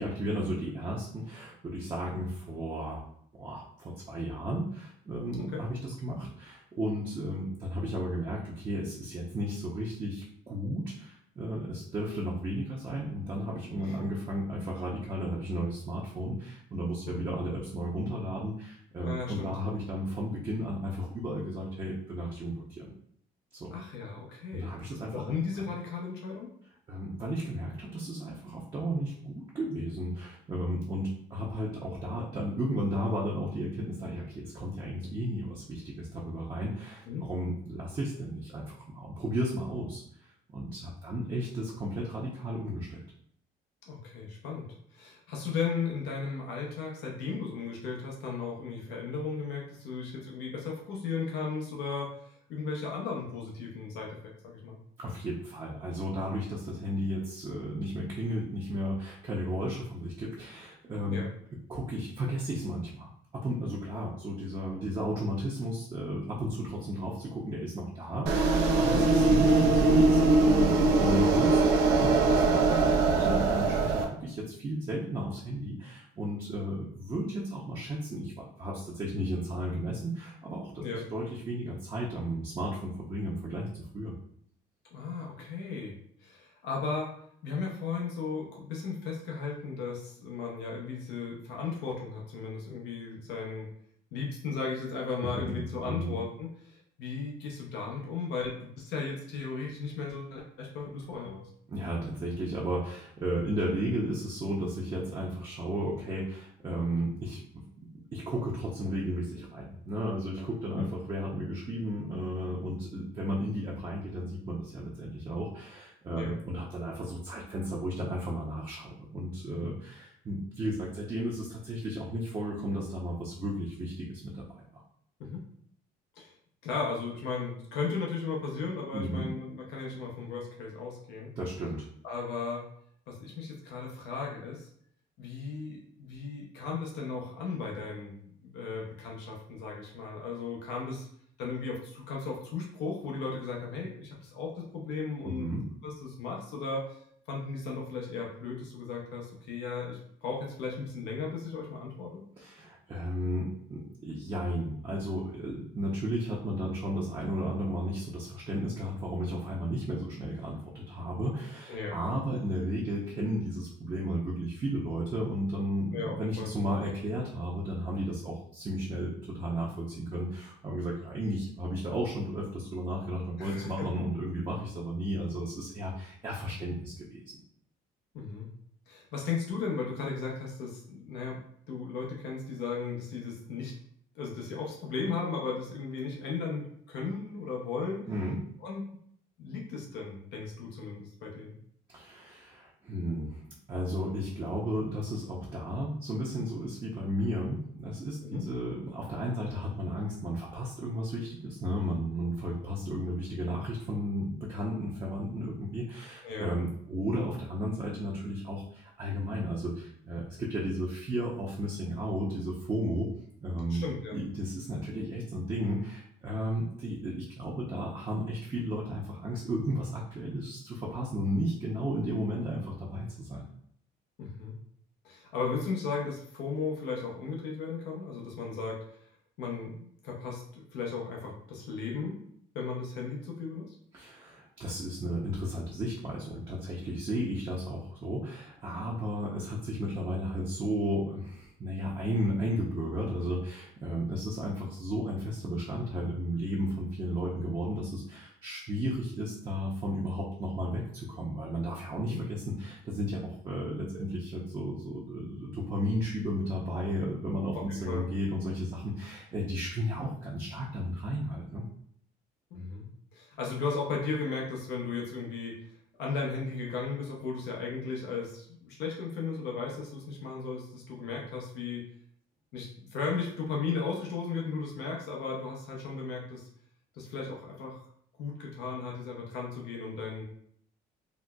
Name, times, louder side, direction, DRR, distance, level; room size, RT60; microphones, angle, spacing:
voice 1, 0.0-3.0 3.4-22.9 23.5-23.7 24.5-25.2 26.9-40.0 40.5-43.0 55.0-61.2 61.7-84.1 95.4-96.2 101.7-107.4 107.8-124.8 128.9-129.3 131.4-131.9 145.2-145.6 152.4-177.4 188.1-188.4 191.9-193.4 193.7-213.1 213.4-213.8 214.1-223.4 233.9-261.6, equal, 25° right, -3 dB, 0.6 m, -34 dB
voice 2, 19.0-19.5 23.7-24.7 25.1-26.5 37.1-37.2 43.9-44.7 44.9-54.8 61.1-61.3 68.8-69.0 80.8-81.0 84.9-85.9 86.2-87.1 87.4-93.7 94.1-101.4 110.7-110.9 116.1-116.3 125.2-125.4 126.2-126.3 126.6-131.3 132.0-132.6 133.1-134.7 135.2-141.1 141.4-145.5 145.8-147.0 147.3-152.2 161.7-162.0 165.9-166.5 173.4-173.9 178.1-178.5 178.9-183.7 184.1-188.1 188.6-188.8 189.4-191.6 198.2-198.4 206.2-206.5 213.7-214.2 224.2-224.5 225.0-229.0 229.4-232.2 232.5-233.7 252.0-252.2 257.7-258.0 262.5-262.9 263.1-265.7 266.0-271.8 272.5-276.5 276.9-277.8 278.2-280.2, left 5 dB, 85° left, -2 dB, 0.7 m, -36 dB
sound 1, 68.3-74.0, right 3 dB, 85° right, 0.5 m, -22 dB
3.9 x 2.1 x 2.2 m, 0.64 s
cardioid pair, 110°, 17 cm